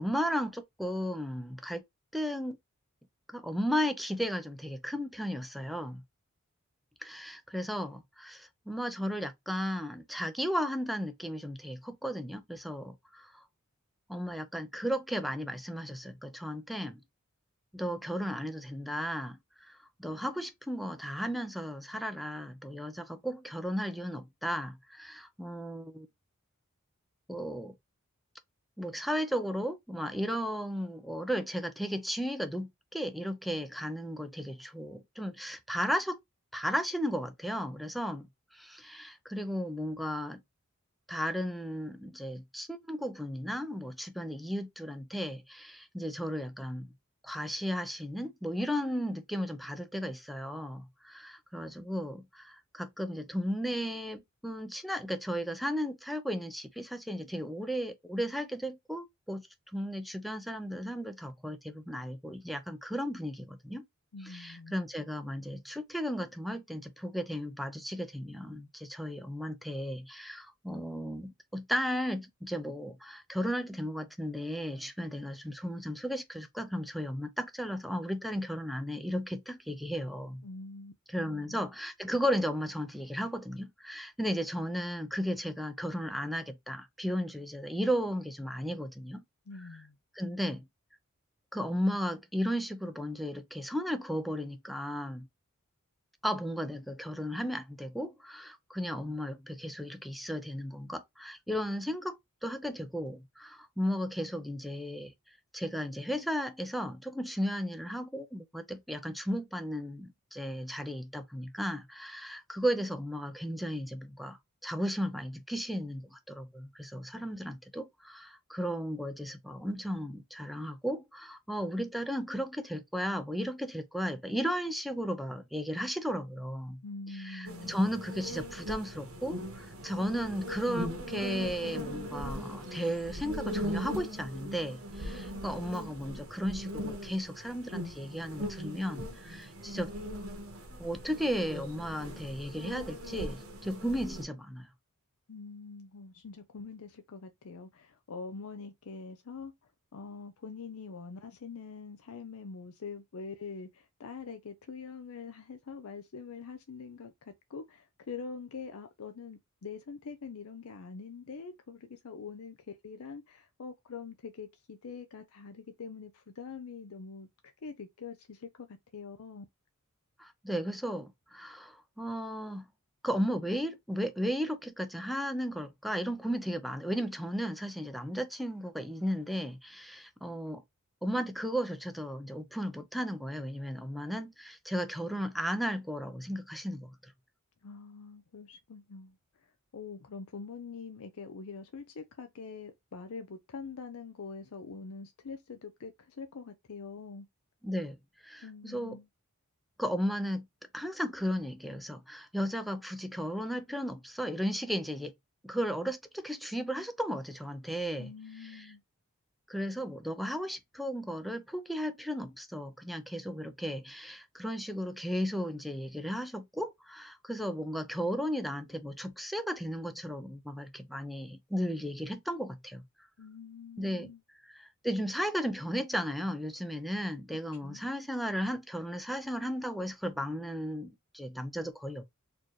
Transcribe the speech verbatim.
엄마랑 쪼끔 갈등 그러니까 엄마의 기대가 좀 되게 큰 편이었어요. 그래서 엄마가 저를 약간 자기화한다는 느낌이 좀 되게 컸거든요. 그래서 엄마 약간 그렇게 많이 말씀하셨어요. 그러니까 저한테 "너 결혼 안 해도 된다. 너 하고 싶은 거 다 하면서 살아라. 너 여자가 꼭 결혼할 이유는 없다. 어 뭐 뭐 사회적으로 막 이런 거를 제가 되게 지위가 높게 이렇게 가는 걸 되게 좋 좀 바라셨 바라시는 것 같아요. 그래서 그리고 뭔가 다른 이제 친구분이나 뭐 주변의 이웃들한테 인제 저를 약간 과시하시는 뭐 이런 느낌을 좀 받을 때가 있어요. 그래 가지고 가끔 이제 동네 분 친한 그러니까 저희가 사는 살고 있는 집이 사실 인제 되게 오래 오래 살기도 했고 뭐 주 동네 주변 사람들 사람들 다 거의 대부분 알고 이제 약간 그런 분위기거든요. 음. 그럼 제가 막 인제 출퇴근 같은 거 할 때 인제 보게 되면 마주치게 되면 이제 저희 엄마한테 어 "어 딸 이제 뭐 결혼할 때 된 것 같은데 주변에 내가 좀 좋은 사람 소개시켜 줄까?" 그럼 저희 엄마는 딱 잘라서 "아 우리 딸은 결혼 안 해." 이렇게 딱 얘기해요. 음. 그러면서 이제 그거를 인제 엄마가 저한테 얘기를 하거든요. 근데 이제 저는 그게 제가 '결혼을 안 하겠다. 비혼주의자다.' 이런 게 좀 아니거든요. 음. 근데 그 엄마가 이런 식으로 먼저 이렇게 선을 그어 버리니까 아 뭔가 '내가 결혼을 하면 안 되고 그냥 엄마 옆에 계속 이렇게 있어야 되는 건가?' 이런 생각도 하게 되고 엄마가 계속 인제 제가 인제 회사에서 쪼끔 중요한 일을 하고 뭔가 또 약간 주목받는 이제 자리에 있다 보니까 그거에 대해서 엄마가 굉장히 이제 뭔가 자부심을 많이 느끼시는 것 같더라고요. 그래서 사람들한테도 그런 거에 대해서 막 엄청 자랑하고 "어 우리 딸은 그렇게 될 거야. 뭐 이렇게 될 거야." 막 이런 식으로 막 얘기를 하시더라고요. 음. 저는 그게 진짜 부담스럽고 저는 그렇게 뭔가 될 생각을 전혀 하고 있지 않은데 그러니까 엄마가 먼저 그런 식으로 막 계속 사람들한테 얘기하는 거 들으면 진짜 어떻게 엄마한테 얘기를 해야 될지 되게 고민이 진짜 많아요. 음. 어 진짜 고민되실 것 같아요. 어머니께서 어 본인이 원하시는 삶의 모습을 딸에게 투영을 해서 말씀을 하시는 것 같고 그런 게 '아 너는 내 선택은 이런 게 아닌데.' 거기서 오는 괴리랑 어 그럼 되게 기대가 다르기 때문에 부담이 너무 크게 느껴지실 것 같아요. 네. 그래서 어 그 '엄마 왜 이 왜 왜 이렇게까지 하는 걸까?' 이런 고민이 되게 많아요. 왜냐면 저는 사실 이제 남자 친구가 있는데 어 엄마한테 그거조차도 인제 오픈을 못 하는 거예요. 왜냐면 엄마는 제가 결혼을 안 할 거라고 생각하시는 것 같더라고요. 아 그러시군요. 어 그럼 부모님에게 오히려 솔직하게 말을 못 한다는 거에서 오는 스트레스도 꽤 크실 것 같아요. 네. 그래서 음. 그 엄마는 항상 그런 얘기예요. 그래서 "여자가 굳이 결혼할 필요는 없어." 이런 식의 인제 예 그걸 어렸을 때부터 계속 주입을 하셨던 것 같아요 저한테. 음. 그래서 뭐 "너가 하고 싶은 거를 포기할 필요는 없어." 그냥 계속 이렇게 그런 식으로 계속 인제 얘기를 하셨고 그래서 뭔가 결혼이 나한테 뭐 족쇄가 되는 것처럼 엄마가 이렇게 많이 늘 얘기를 했던 것 같아요. 근데 음. 근데 좀 사회가 좀 변했잖아요. 요즘에는 내가 그쵸. 뭐 사회생활을 한 결혼해서 사회생활을 한다고 해서 그걸 막는 이제 남자도 거의 없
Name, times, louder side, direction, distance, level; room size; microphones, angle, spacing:
voice 1, 0.0-1.8 2.1-2.6 3.3-6.0 7.0-13.4 14.1-17.0 17.7-26.1 27.3-27.8 28.8-36.2 36.5-38.3 38.5-40.4 41.1-46.9 47.2-59.5 59.7-63.8 64.2-80.4 81.1-89.2 90.1-90.6 91.5-95.3 96.2-102.2 102.4-105.1 105.5-126.8 127.1-139.9 140.8-144.7 170.2-172.7 173.0-180.6 181.0-187.1 197.6-198.0 198.2-199.0 199.8-200.5 200.7-205.1 205.4-208.1 208.4-208.7 209.5-222.8 223.8-224.1 224.4-232.0, equal, ahead, 0.5 m, -35 dB
voice 2, 64.1-64.8 80.4-80.9 81.2-81.6 89.5-89.9 126.8-127.8 145.3-149.5 149.9-169.5 187.6-189.2 189.7-197.3 198.4-199.1 208.0-208.8 223.2-224.2 227.6-227.8, left 5 dB, 80° left, 0.5 m, -44 dB
sound 1, 127.5-144.2, equal, 70° right, 1.3 m, -39 dB
4.2 x 2.8 x 3.1 m
head